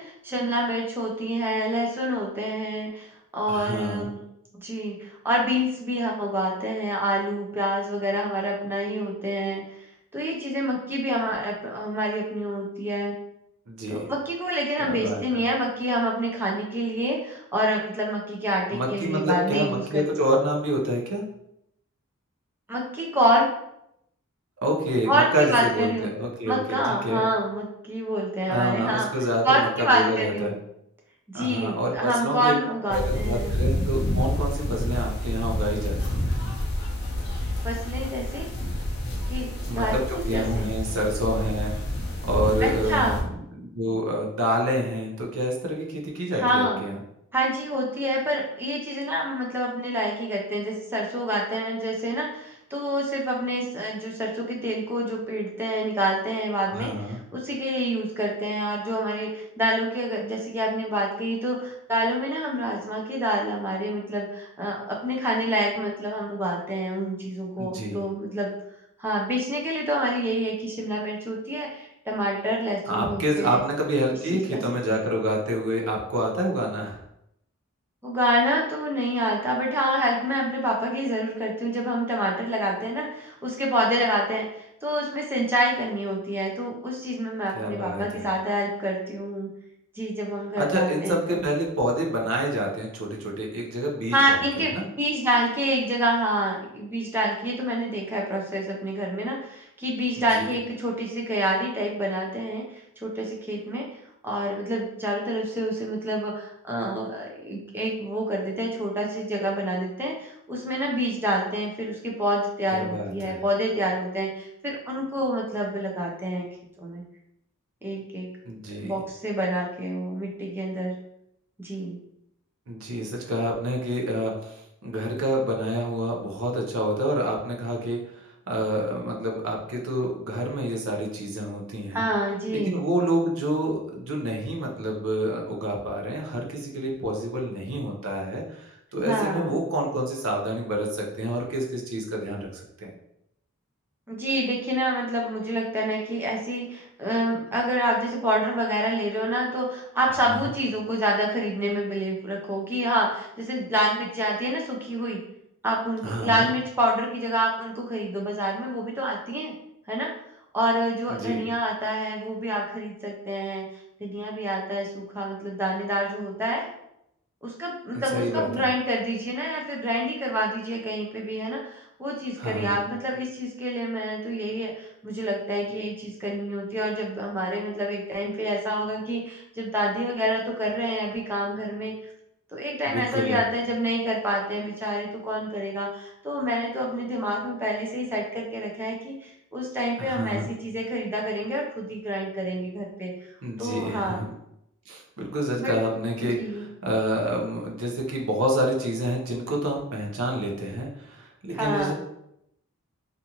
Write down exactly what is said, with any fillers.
शिमला मिर्च होती है, लहसुन होते हैं और हाँ। अम, जी और बीन्स भी हम उगाते हैं, आलू, प्याज़ वग़ैरह हमारे अपना ही होते हैं। तो ये चीज़ें मक्की भी हमा अप हमारी अपनी होती है। जी, तो मक्की को लेकिन हम क्या बेचते बात नहीं है। हैं, मक्की हम अपने खाने के लिए और मतलब मक्की के आटे के मक्की लिए मतलब बाद में क्या? यूज़ मक्की का कुछ करते हैं। और नाम भी होता है क्या? मक्की कॉर्न ओके, कॉर्न मक्का की जिसे बात कर रही बोलते हूँ। हैं। ओके, ओके, मक्का ठीक है। हाँ, मक्की बोलते हैं हमारे हाँ, यहाँ, उसको ज़्यादातर कॉर्न की मक्का बात बोला कर रही जाता है। हूँ। हाँ, जी, और हम फसलों की कॉर्न उगाते अगर बात हैं। करें तो कौन-कौन सी फसलें आपके यहाँ उगाई जाती हैं? फसलें जैसे कि मतलब जो धान-फूल गेहूँ जैसे? है, सरसों है और अच्छा। अ, जो अ, दालें हैं, तो क्या इस तरह की खेती की जाती है आपके हाँ। यहाँ? हाँ जी, होती है पर ये चीज़ें ना हम मतलब अपने लायक ही करते हैं। जैसे सरसों उगाते हैं जैसे ना, तो सिर्फ़ अपने स जो सरसों के तेल को जो पेड़ते हैं, निकालते हैं बाद में, हाँ, उसी के लिए यूज़ करते हैं। और जो हमारे दालों की अगर जैसे कि आपने बात कही तो दालों में ना हम राजमा की दाल हमारे मतलब अ, अपने खाने लायक मतलब हम उगाते हैं उन चीज़ों को। जी। तो मतलब हाँ, बेचने के लिए तो हमारी यही है कि शिमला मिर्च होती है, टमाटर, लहसुन आपके ज़ होते हैं, आपने कभी हेल्प इस की है चीज़ का खेतों में जाकर उगाते हुए? आपको आता है उगाना? उगाना तो नहीं आता बट हाँ, हेल्प मैं अपने पापा की ज़रूर करती हूँ। जब हम टमाटर लगाते हैं ना, उसके पौधे लगाते हैं, तो उसमें सिंचाई करनी होती है, तो उस चीज़ में मैं क्या अपने पापा बात के है! साथ हेल्प करती हूँ। जी, जब हम घर अच्छा, इन जाते हैं सब के तो। पहले पौधे बनाए जाते हैं छोटे-छोटे, एक जगह बीज हाँ, डाल के, इनके है ना? बीज डाल के एक जगह हाँ, बीज डाल के ये तो मैंने देखा है प्रोसेस अपने घर में ना, कि बीज डाल के जी, एक छोटी-सी क्यारी टाइप बनाते हैं, छोटे-से खेत में और मतलब चारों तरफ से उसे मतलब अ, एक एक वो कर देते हैं, छोटा-सी जगह बना देते हैं, उसमें ना बीज डालते हैं, फिर उसकी पौध तैयार क्या होती बात है, है! पौधे तैयार होते हैं, फिर उनको मतलब लगाते हैं खेतों में, एक-एक जी। बॉक्स से बना के वो मिट्टी के अंदर। जी। जी, सच कहा आपने कि अ, घर का बनाया हुआ बहुत अच्छा होता है और आपने कहा कि अ, मतलब आपके तो घर में ये सारी चीज़ें होती हैं। हाँ, लेकिन जी। वो लोग जो जो नहीं मतलब अ, उगा पा रहे हैं, हर किसी के लिए पॉसिबल नहीं होता है। तो ऐसे में हाँ। वो कौन-कौन सी सावधानी बरत सकते हैं और किस-किस चीज़ का ध्यान रख सकते हैं? जी, देखिए ना मतलब मुझे लगता है ना कि ऐसी अ, अगर आप जैसे पाउडर वगैरह ले रहे हो ना तो आप साबुत हाँ, चीज़ों को ज़्यादा खरीदने में बिलीव रखो कि हाँ, जैसे लाल मिर्ची आती है ना सूखी हुई, आप उनको लाल हाँ, मिर्च पाउडर की जगह आप उनको खरीदो बाज़ार में, वो भी तो आती हैं, है ना? और जो जी, धनिया आता है वो भी आप खरीद सकते हैं, धनिया भी आता है सूखा मतलब दानेदार जो होता है उसका मतलब सही उसका बात है। ग्राइंड कर दीजिए ना या फिर ग्राइंड ही करवा दीजिए कहीं पे भी, है ना? वो चीज़ करिए हाँ, आप मतलब इस चीज़ के लिए मैं तो यही है मुझे लगता है कि यही चीज़ करनी होती है और जब हमारे मतलब एक टाइम पे ऐसा होगा कि जब दादी वगैरह तो कर रहे हैं अभी काम घर में, तो एक टाइम ऐसा भी बिल्कुल। आता है जब नहीं कर पाते हैं बेचारे तो कौन करेगा? तो मैंने तो अपने दिमाग में पहले से ही सेट करके रखा है कि उस टाइम पे हम हाँ, ऐसी चीज़ें खरीदा करेंगे और खुद ही ग्राइंड करेंगे घर पे। जी। तो हाँ, बिल्कुल सच बट कहा आपने कि जी। अ, अम, जैसे कि बहुत सारी चीज़ें हैं जिनको तो हम पहचान लेते हैं, लेकिन जैसे हाँ।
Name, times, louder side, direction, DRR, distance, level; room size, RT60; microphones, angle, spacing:
voice 1, 0.0-4.2 4.6-9.6 10.1-13.2 13.9-20.0 22.7-23.5 25.1-26.1 26.5-29.1 29.4-30.6 31.3-33.5 37.6-38.5 39.3-40.7 42.6-43.2 46.3-46.8 47.3-68.6 69.0-73.6 74.3-75.0 78.0-89.5 89.9-91.2 94.1-103.9 104.2-116.5 116.8-117.0 117.8-118.3 118.7-120.9 121.6-122.0 131.9-132.8 139.0-139.6 144.1-155.2 155.6-159.5 159.9-160.1 160.5-163.7 164.0-166.7 167.4-181.9 182.5-193.1 193.6-194.2 195.6-195.8 196.2-196.7 201.5-201.9, equal, 10° right, -2 dB, 0.4 m, -27 dB
voice 2, 3.5-4.1 13.7-14.1 14.8-15.2 18.7-21.3 24.6-26.8 27.0-27.2 28.5-30.6 31.3-32.5 32.9-36.3 39.7-41.7 42.2-47.0 56.7-57.2 67.6-68.0 72.9-77.0 87.5-88.3 90.6-94.2 94.7-94.9 100.3-100.5 112.7-113.4 118.4-118.9 122.7-132.0 132.5-142.9 150.1-150.4 156.0-156.5 161.1-161.4 167.9-168.6 172.4-172.8 182.8-183.4 190.0-190.5 193.4-194.3 194.9-201.9, right 1 dB, 70° right, -1 dB, 0.6 m, -28 dB
sound 1, 32.9-43.2, left 1 dB, 50° left, 0.5 m, -28 dB
2.5 x 2.4 x 2.8 m, 0.77 s
head